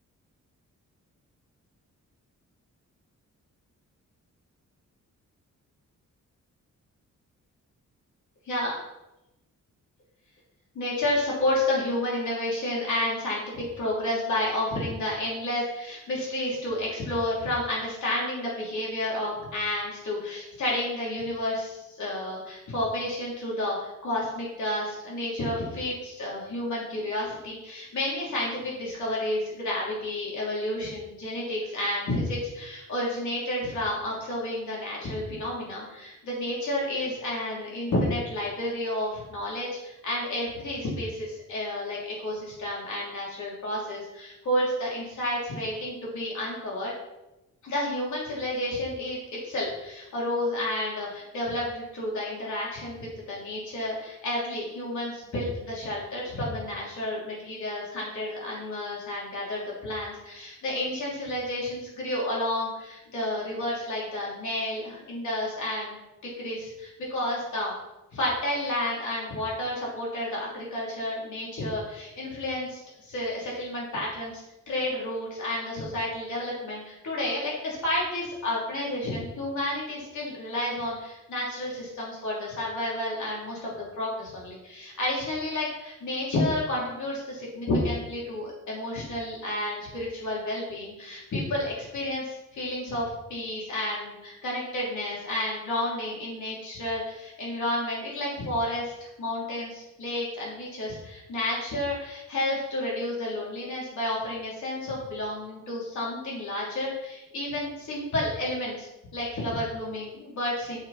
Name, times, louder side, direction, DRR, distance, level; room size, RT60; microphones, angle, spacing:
voice 1, 10.7-46.9 47.6-67.7 68.1-110.8, left 1 dB, 70° left, -5 dB, 3.0 m, -31 dB
7.2 x 6.1 x 4.2 m, 0.96 s
wide cardioid pair, 180°, 31 cm